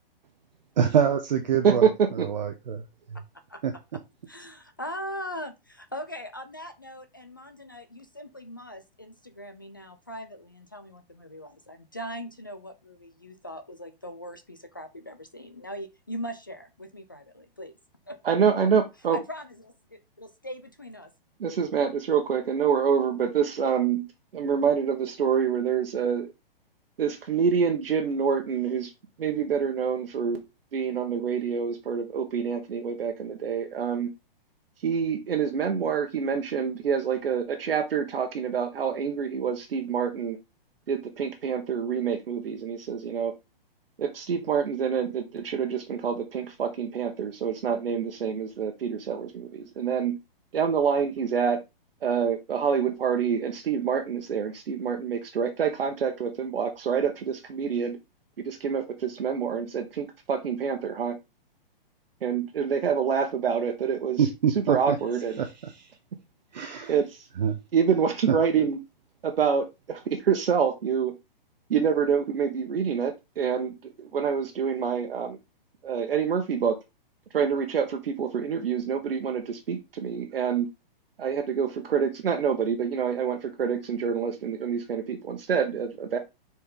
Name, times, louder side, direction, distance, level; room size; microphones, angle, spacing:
voice 1, 0.8-1.9 2.3-2.8 3.6-3.7 64.2-64.9 65.4-65.5 66.5-66.9 67.4-67.6, right 8 dB, 50° right, 0.8 m, -25 dB
voice 2, 1.6-2.2 18.2-19.2 21.4-24.1 24.3-26.3 27.0-28.9 29.2-30.4 30.7-34.1 34.8-40.4 40.9-43.3 44.0-50.2 50.5-51.6 52.0-58.0 58.4-61.2 62.2-64.3 64.7-65.4 66.9-67.3 67.7-68.8 69.2-71.1 71.7-75.4 75.8-76.8 77.3-80.7 81.2-86.2, right 7 dB, 75° right, 1.3 m, -26 dB
voice 3, 4.3-17.7 18.1-18.2 19.1-21.1, equal, 25° left, 0.3 m, -40 dB
6.5 x 4.5 x 3.8 m
hypercardioid pair, 180°, 29 cm